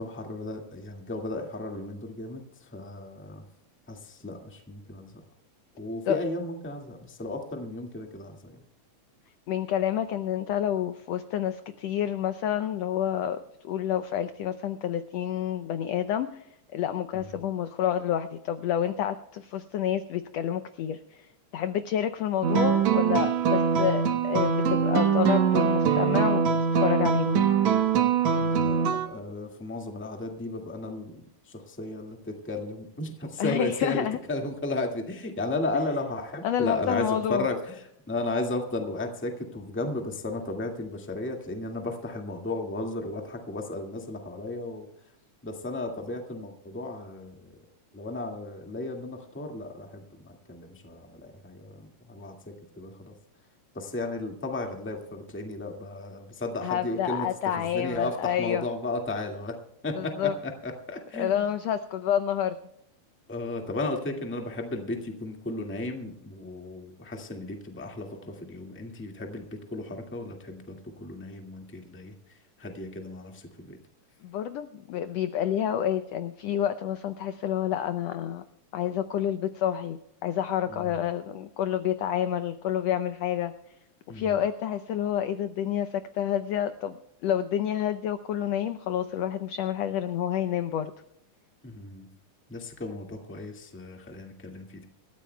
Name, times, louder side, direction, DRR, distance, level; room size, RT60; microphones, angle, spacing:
voice 1, 0.0-3.4 3.9-5.1 5.7-8.5 17.1-17.3 28.4-28.8 29.1-44.9 45.4-47.3 47.9-53.1 53.7-57.3 57.6-59.6 59.8-60.3 60.6-61.4 63.3-69.4 69.7-72.1 72.6-73.8 80.7-81.0 84.1-84.4 91.6-92.0 92.5-94.9, left 2 dB, 5° left, 3 dB, 1.1 m, -34 dB
voice 2, 9.5-13.4 13.6-16.5 16.7-21.3 21.5-27.4 33.4-34.2 36.4-37.5 56.6-58.7 59.9-60.3 61.1-62.6 74.2-78.4 78.7-83.5 84.1-90.9, left 10 dB, 80° left, 10 dB, 1.5 m, -29 dB
sound 1, 22.4-29.1, right 6 dB, 70° right, 2.2 m, -23 dB
27.5 x 14.0 x 2.3 m, 0.79 s
omnidirectional pair, 3.7 m